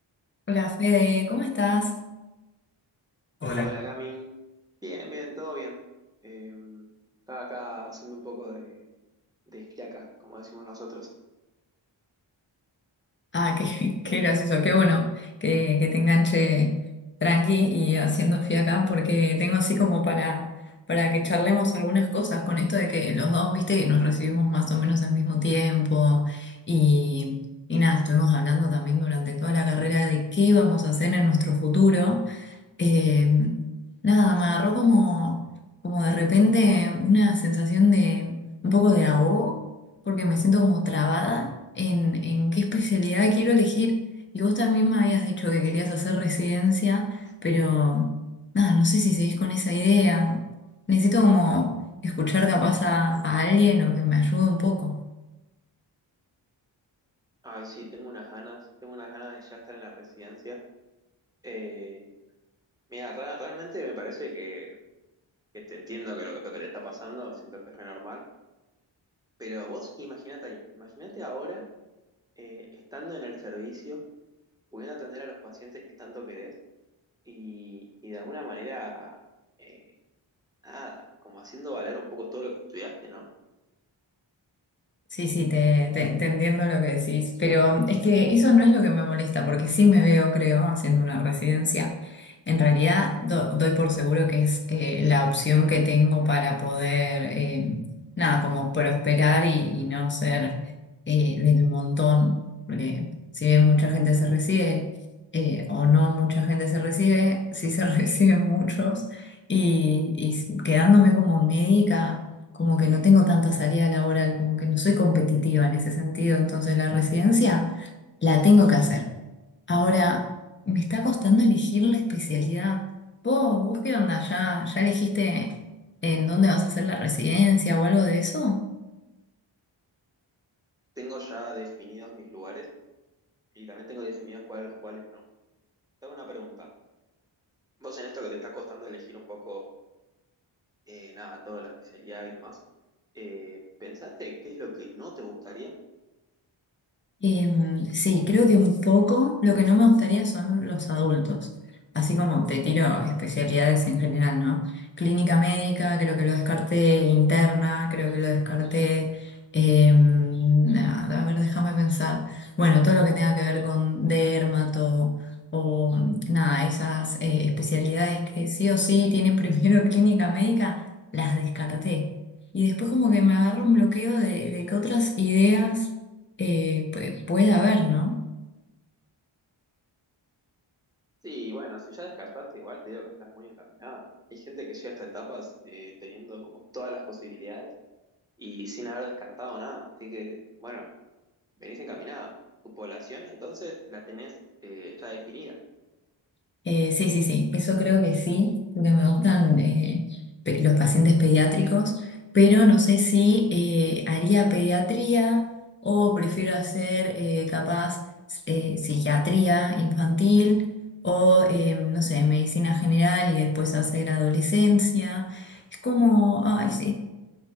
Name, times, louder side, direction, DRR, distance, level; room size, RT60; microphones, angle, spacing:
voice 1, 0.5-1.9 3.4-3.7 13.3-16.7 17.2-20.5 20.9-27.4 27.7-33.5 34.0-35.4 35.8-38.4 38.6-39.6 40.1-44.0 44.3-48.1 48.5-50.4 50.9-51.7 52.0-55.0 85.1-97.9 98.2-100.6 101.1-102.4 102.7-103.1 103.3-104.9 105.3-112.2 112.6-117.9 118.2-119.1 119.7-120.2 120.7-122.8 123.2-125.5 126.0-128.6 147.2-151.5 151.9-165.1 165.5-170.8 171.1-172.1 172.5-175.9 176.4-178.2 196.7-200.2 200.5-205.5 205.8-208.0 208.3-210.6 211.0-216.9, left 3 dB, 25° left, 3 dB, 0.4 m, -22 dB
voice 2, 3.6-4.3 4.8-5.8 6.2-6.9 7.3-8.8 9.5-11.1 57.4-60.6 61.4-62.1 62.9-64.8 65.5-68.2 69.4-71.6 72.4-74.0 74.7-76.5 77.2-79.2 79.6-79.8 80.6-83.2 131.0-132.7 133.5-135.2 136.0-136.7 137.8-139.7 140.9-142.6 143.1-145.7 181.2-187.7 188.4-190.9 191.6-192.3 192.8-194.3 194.6-195.6, equal, 10° right, -1 dB, 0.7 m, -39 dB
3.2 x 2.0 x 2.9 m, 1.1 s
cardioid pair, 40°, 49 cm